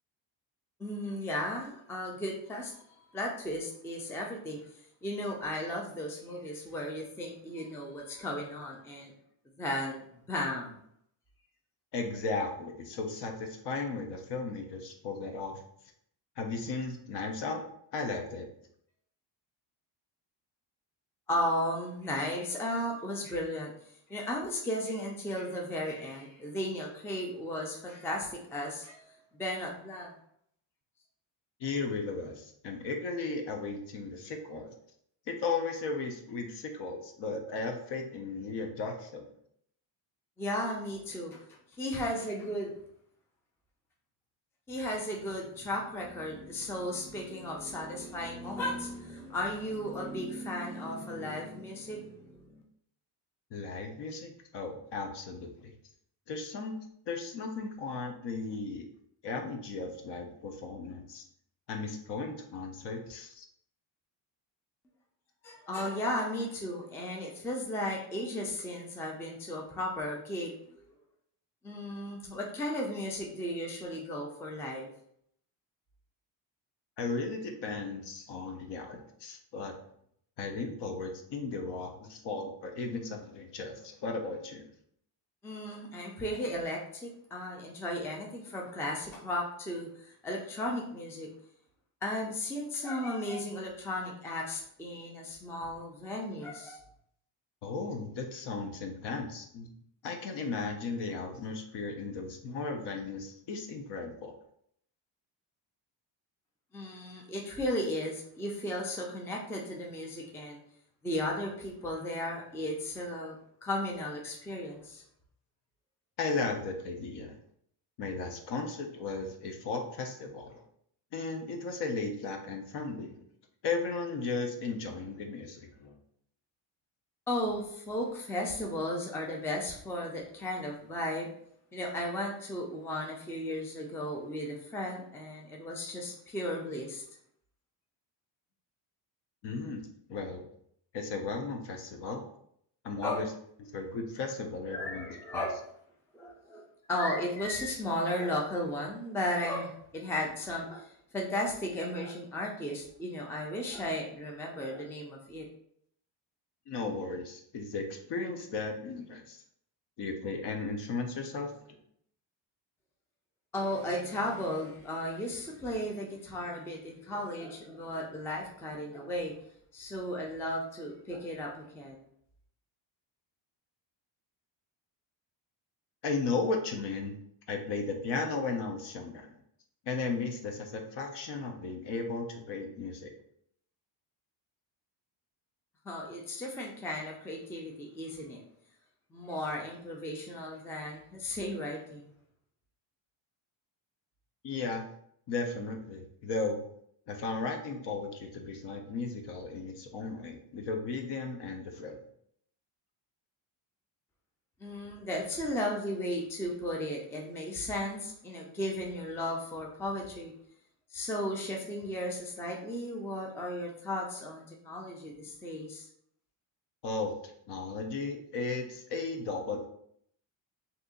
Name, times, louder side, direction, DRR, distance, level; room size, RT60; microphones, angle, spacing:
voice 1, 0.8-2.8 3.1-4.6 5.0-9.1 9.6-10.8 21.3-23.7 24.1-30.1 40.4-41.4 41.8-42.7 44.7-52.6 65.4-70.9 71.6-74.9 85.4-91.3 92.0-96.8 106.7-110.6 111.0-113.4 113.6-115.0 127.3-131.3 131.7-137.0 143.0-143.2 144.7-145.7 146.1-150.9 151.1-155.5 163.5-169.3 169.7-172.0 185.9-188.4 189.1-192.1 204.6-210.3 210.9-215.9, left 1 dB, 5° left, -1 dB, 0.3 m, -35 dB
voice 2, 11.9-15.6 16.4-17.6 17.9-18.5 31.6-34.7 35.3-39.3 53.5-55.7 56.3-56.8 57.1-58.9 59.2-61.2 61.7-63.5 77.0-79.7 80.4-84.7 97.6-99.7 100.0-104.3 116.2-117.4 118.0-120.6 121.1-123.2 123.6-126.0 139.4-140.4 140.9-142.2 142.8-143.3 143.7-145.1 145.3-145.4 156.7-159.4 160.0-161.8 176.0-177.2 177.5-179.3 179.9-183.1 194.4-194.8 195.3-196.6 197.1-202.0 216.8-217.1 217.5-219.7, left 4 dB, 60° left, 4 dB, 0.7 m, -35 dB
2.8 x 2.5 x 3.7 m, 0.68 s
cardioid pair, 140°, 47 cm